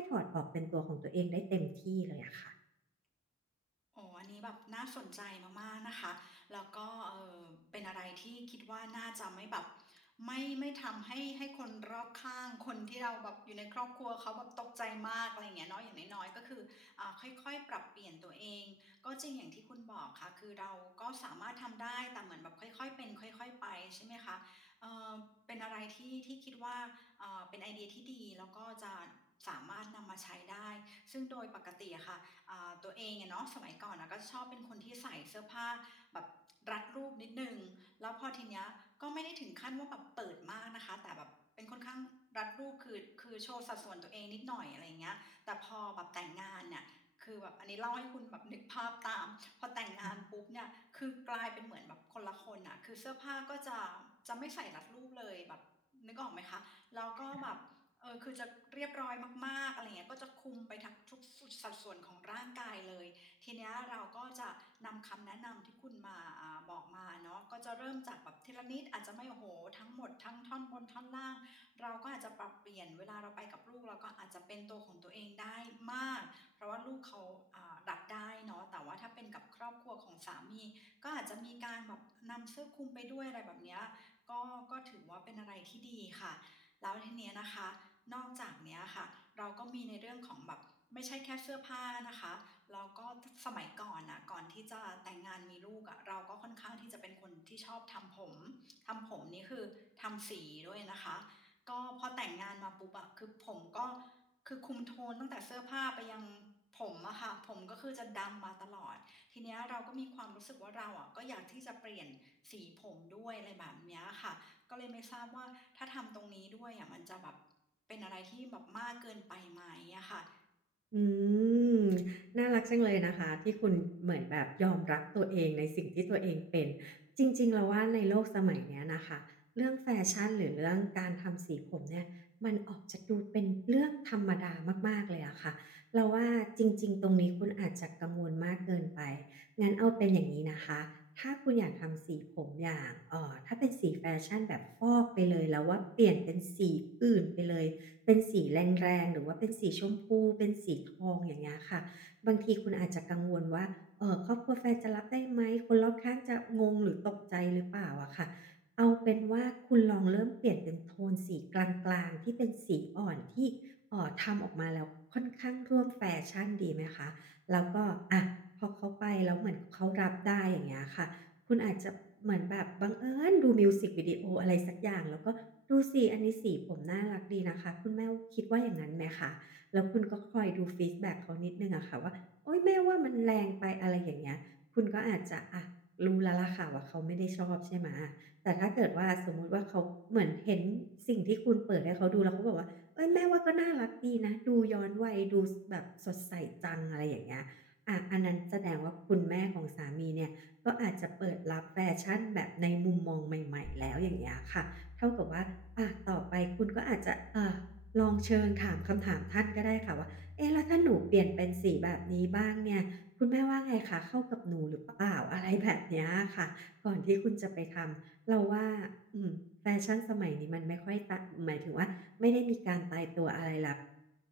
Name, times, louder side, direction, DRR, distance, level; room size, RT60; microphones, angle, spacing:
voice 1, 0.0-2.5 120.9-129.2 129.6-132.0 132.4-140.9 141.2-153.7 154.0-156.9 157.3-163.5 163.9-164.9 165.1-168.3 168.6-171.9 172.2-175.3 175.7-182.2 182.5-184.4 184.8-185.7 186.0-188.1 188.4-189.8 190.1-192.7 193.0-197.4 197.9-200.9 201.2-205.5 205.8-207.6 207.9-218.0 218.3-219.4 219.6-223.7, right 4 dB, 45° right, 7 dB, 0.4 m, -33 dB
voice 2, 3.9-36.2 36.6-41.3 41.6-55.6 55.9-57.6 58.0-90.6 90.9-104.2 104.4-106.4 106.7-117.3 117.9-120.4, equal, ahead, -1 dB, 1.2 m, -49 dB
sound 1, 203.6-212.4, left 2 dB, 90° right, 2.3 m, -47 dB
11.0 x 6.5 x 2.5 m, 0.80 s
head